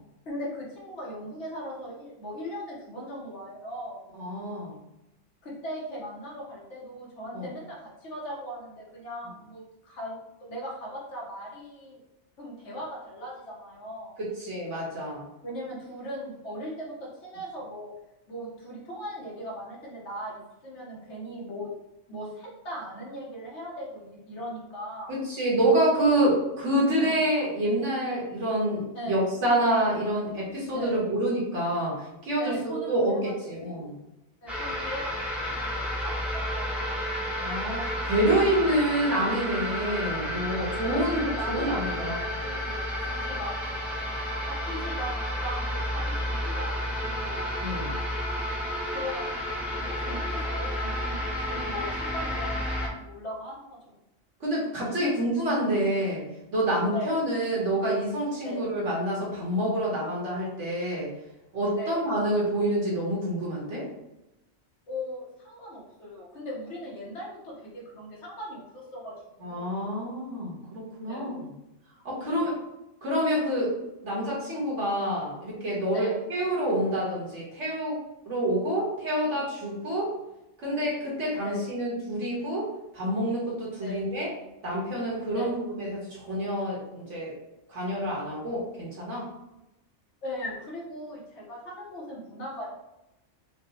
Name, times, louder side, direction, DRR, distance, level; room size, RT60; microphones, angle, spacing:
voice 1, 0.2-4.1 5.4-12.0 12.4-14.2 15.4-17.9 18.3-21.7 22.1-25.2 27.0-27.2 28.9-29.3 30.7-31.1 32.4-33.9 34.4-35.1 35.5-37.1 40.9-42.1 42.4-43.5 44.5-45.1 45.4-47.4 48.9-53.8 55.0-55.1 56.9-57.1 58.4-58.6 61.8-62.0 64.9-69.8 71.1-71.4 72.3-72.5 75.9-76.2 81.4-81.6 83.8-83.9 85.3-85.5 90.2-92.7, equal, 75° left, -4 dB, 1.4 m, -38 dB
voice 2, 4.1-4.7 7.3-7.5 14.2-15.2 25.1-33.1 33.5-34.0 37.4-42.2 47.6-47.9 54.4-56.2 56.5-61.1 61.5-63.8 69.4-71.5 72.0-72.5 73.0-73.7 74.0-78.0 78.2-80.1 80.6-82.7 82.9-84.3 84.6-87.3 87.7-89.2, right 1 dB, 80° right, -5 dB, 1.7 m, -27 dB
sound 1, 34.5-52.9, left 1 dB, ahead, 0.6 m, -31 dB
5.1 x 2.1 x 2.8 m, 0.92 s
omnidirectional pair, 1.2 m